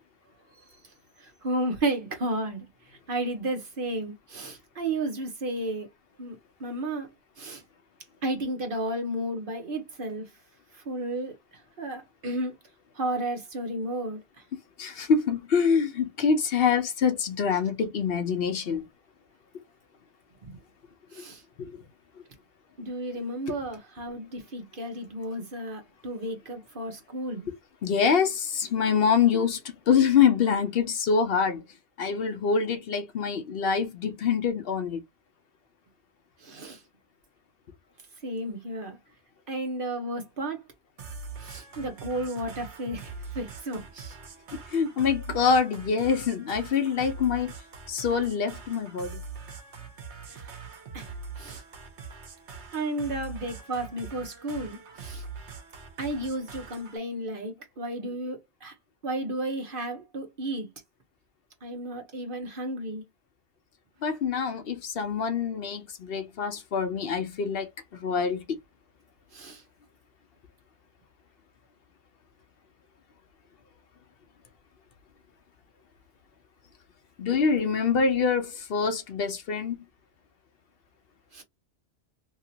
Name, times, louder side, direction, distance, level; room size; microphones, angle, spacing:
voice 1, 1.2-2.7 3.1-5.9 6.2-7.1 7.4-7.6 8.2-10.2 10.7-11.3 11.8-12.6 12.9-14.2 20.4-20.6 21.1-21.4 22.8-27.5 36.4-36.8 38.2-39.0 39.5-40.6 41.4-44.2 50.3-50.4 50.9-51.1 51.4-51.6 52.7-55.2 56.0-58.7 59.0-60.7 61.6-63.0 69.3-69.6 81.3-81.4, right 1 dB, 55° right, 1.1 m, -33 dB
voice 2, 14.8-18.8 21.6-21.8 23.5-23.6 27.8-29.6 29.9-31.6 32.0-35.0 44.7-47.5 47.9-49.2 64.0-68.4 77.2-79.8, left 6 dB, 65° left, 0.8 m, -25 dB
sound 1, 41.0-57.0, right 4 dB, 80° right, 1.2 m, -43 dB
2.9 x 2.8 x 2.7 m
omnidirectional pair, 1.1 m